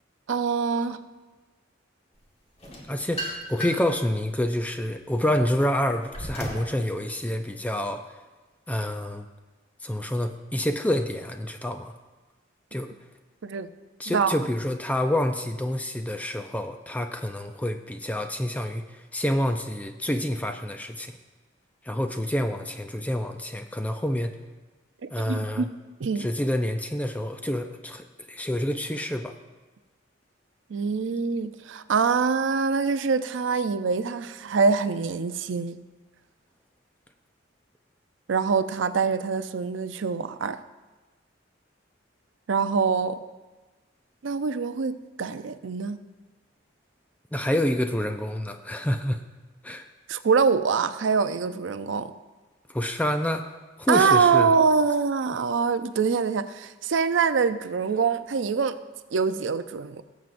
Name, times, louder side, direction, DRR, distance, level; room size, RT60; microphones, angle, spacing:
voice 1, 0.3-1.0 13.4-13.7 14.1-14.4 25.3-25.7 26.0-26.3 30.7-35.8 38.3-40.6 42.5-43.2 44.2-46.0 50.1-52.1 53.9-58.8 59.1-60.0, right 5 dB, 75° right, 12 dB, 0.5 m, -24 dB
sound 1, 2.6-4.0 4.5-6.8, equal, 30° left, 1.5 m, -35 dB
voice 2, 2.9-8.1 8.7-9.3 9.8-11.9 12.7-12.9 14.0-21.1 21.8-24.3 25.1-25.7 26.2-29.3 47.3-49.2 49.6-49.8 52.7-53.5 53.8-54.5, left 1 dB, 10° left, 6 dB, 0.4 m, -28 dB
18.0 x 7.5 x 2.6 m, 1.2 s
head